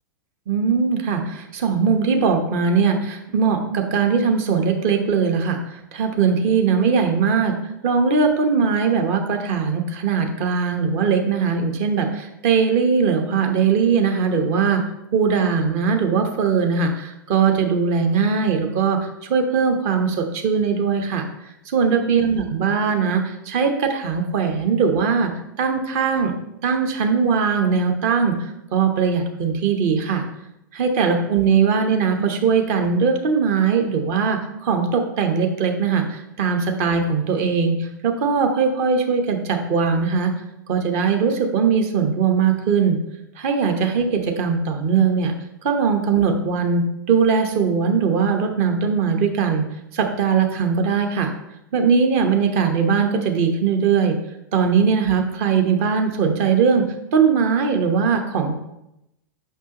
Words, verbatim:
อืมค่ะสองมุมที่บอกมาเนี่ยเหมาะกับการที่ทำสวนเล็กๆเลยล่ะค่ะถ้าพื้นที่นะไม่ใหญ่มากลองเลือกต้นไม้แบบว่ากระถางขนาดกลางหรือว่าเล็กนะคะอย่างเช่นแบบเ a ลี่หรือว่าเดลี่นะคะหรือว่าพูด่างนะหรือว่าเฟิร์นน่ะค่ะก็จะดูแลง่ายแล้วก็ช่วยเพิ่มความสดชื่นได้ด้วยค่ะส่วนระเบียงหลังบ้านนะใช้กระถางแขวนหรือว่าตั้งข้างตั้งชั้นวางแนวตั้งก็ประหยัดพื้นที่ดีค่ะ ให้แต่ละคนในบ้านเนี่ยนะเขาช่วยกันเลือกต้นไม้หรือว่าของตกแต่งเล็กๆน่ะค่ะตามสไตล์ของตัวเองแล้วก็ค่อยๆช่วยกันจัดวางนะคะก็จะได้รู้สึกว่ามีส่วนร่วมมากขึ้นถ้าอยากจะให้กิจกรรมต่อเนื่องเนี่ยก็ลองกำหนดวันดูแลสวนหรือว่ารดน้ำต้นไม้ด้วยกันสัปดาห์ละครั้งก็ได้ค่ะแบบนี้เนี่ยบรรยากาศในบ้านก็จะดีขึ้นเรื่อยๆตอนนี้เนี่ยนะคะใครในบ้านสนใจเรื่องต้นไม้หรือว่าของ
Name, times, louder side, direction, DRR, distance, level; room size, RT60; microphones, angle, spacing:
voice 1, 0.5-7.6 7.8-14.8 15.1-21.3 21.7-25.3 25.6-26.3 26.6-28.4 28.7-30.2 30.7-40.3 40.7-43.0 43.4-45.3 45.6-49.7 49.9-51.3 51.7-54.2 54.5-56.9 57.1-58.6, right 5 dB, 45° right, 4 dB, 1.0 m, -20 dB
5.9 x 5.6 x 2.9 m, 0.84 s
figure-of-eight pair, 95°, 11 cm